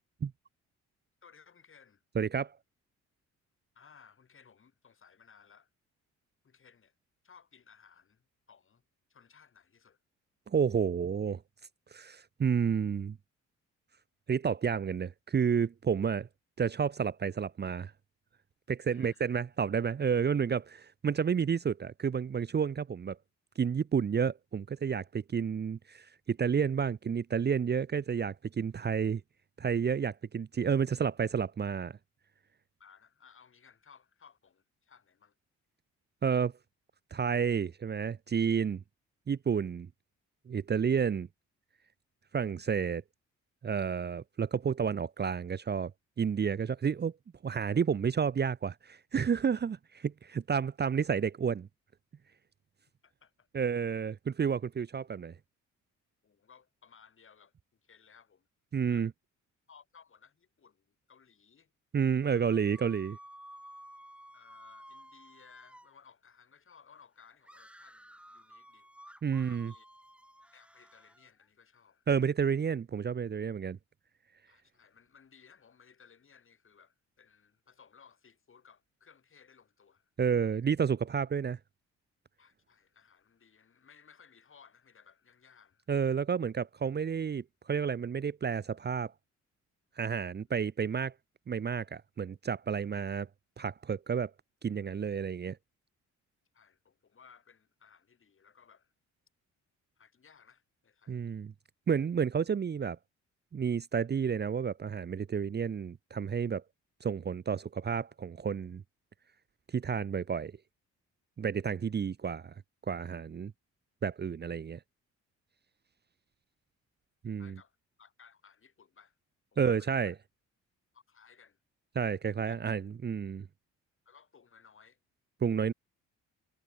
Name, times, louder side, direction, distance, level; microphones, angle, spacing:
voice 1, 1.2-2.0 3.7-5.7 6.4-6.9 7.2-8.8 9.1-10.0 18.9-19.3 32.8-35.3 53.0-53.5 56.2-58.5 58.9-59.1 59.7-61.7 62.3-62.6 64.3-68.9 69.4-69.9 70.5-72.1 74.5-80.1 82.4-85.9 90.0-90.5 96.5-98.9 100.0-101.2 117.4-119.2 119.5-120.2 120.9-121.6 122.5-122.6 124.1-125.0, left 6 dB, 45° left, 5.9 m, -60 dB
voice 2, 2.1-2.6 10.5-11.4 11.9-13.2 14.3-16.3 16.6-17.9 18.7-23.2 23.6-29.2 29.6-32.0 36.2-36.5 37.1-38.8 39.3-39.9 40.5-41.3 42.3-43.0 43.6-45.9 46.2-47.1 47.4-51.7 53.5-55.3 58.7-59.1 61.9-63.2 69.2-69.7 72.1-73.8 80.2-81.6 85.9-89.1 90.0-91.1 91.5-93.3 93.6-94.3 94.6-95.6 101.1-101.5 101.9-103.0 103.5-106.6 107.0-108.8 109.7-110.5 111.4-112.5 112.9-113.5 114.0-114.8 117.2-117.5 119.6-120.1 121.9-123.5 125.4-125.7, right 7 dB, 35° right, 0.9 m, -30 dB
sound 1, 62.2-65.9 67.4-71.3, right 1 dB, 5° right, 7.4 m, -54 dB
cardioid pair, 90°, 30 cm